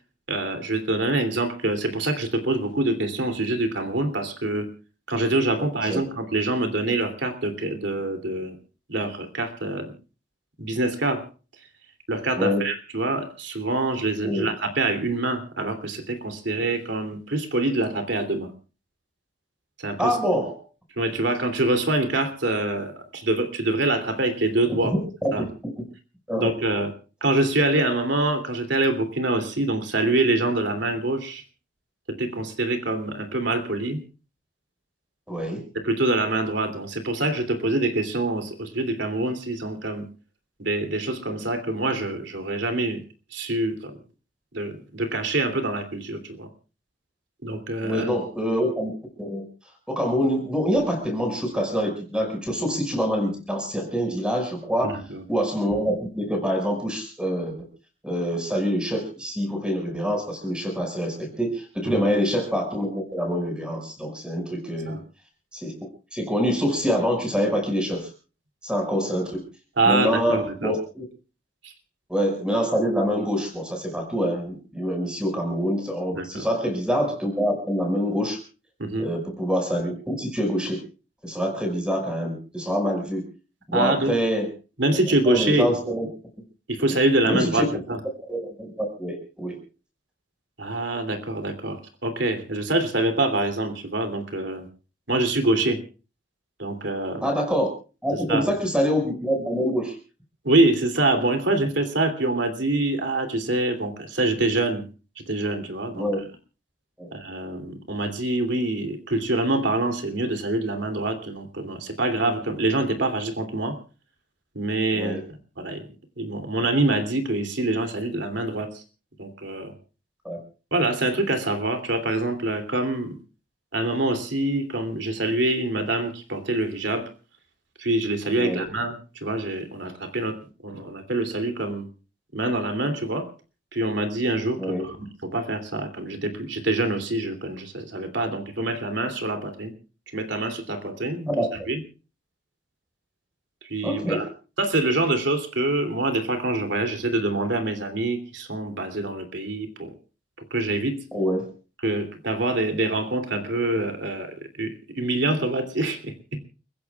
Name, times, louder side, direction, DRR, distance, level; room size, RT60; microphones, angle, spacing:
voice 1, 0.3-4.7 5.1-8.6 8.9-9.9 10.6-11.2 12.1-18.5 19.8-20.2 21.0-24.9 25.3-25.4 26.4-26.9 27.2-31.4 32.1-34.0 35.8-40.0 40.6-43.0 43.3-44.0 44.5-46.5 47.4-48.1 54.8-55.2 61.9-62.0 64.9-65.0 69.8-70.7 71.6-71.7 76.1-76.5 78.8-79.1 83.7-84.2 84.8-85.8 86.7-88.0 90.6-94.7 95.1-95.8 96.6-97.2 98.1-98.5 100.4-104.8 105.3-106.1 107.1-113.8 114.5-115.2 115.6-115.9 116.2-118.8 119.2-119.7 120.7-123.2 123.7-127.1 127.8-130.4 130.6-131.9 132.3-133.3 133.7-139.7 140.1-141.3 141.7-141.8 143.6-144.3 144.6-149.9 150.5-151.0 151.8-156.4, right 2 dB, 80° right, 7 dB, 3.0 m, -25 dB
voice 2, 5.6-6.0 12.4-12.6 14.2-14.5 20.0-20.6 24.8-25.0 25.2-25.5 26.3-26.5 35.3-35.6 47.8-48.9 49.2-49.5 49.9-55.0 55.3-57.6 58.0-65.0 65.5-65.7 66.1-68.1 68.6-69.4 69.8-71.0 72.1-78.4 79.0-80.8 81.2-83.3 83.7-84.5 85.3-86.1 87.2-87.8 88.3-89.6 97.2-97.7 98.0-100.0 105.9-106.2 107.0-107.1 114.9-115.2 120.2-120.4 128.4-128.7 134.6-134.9 141.3-141.5 143.8-144.3 151.1-151.5, equal, 5° right, 3 dB, 5.7 m, -25 dB
30.0 x 15.5 x 2.4 m, 0.35 s
head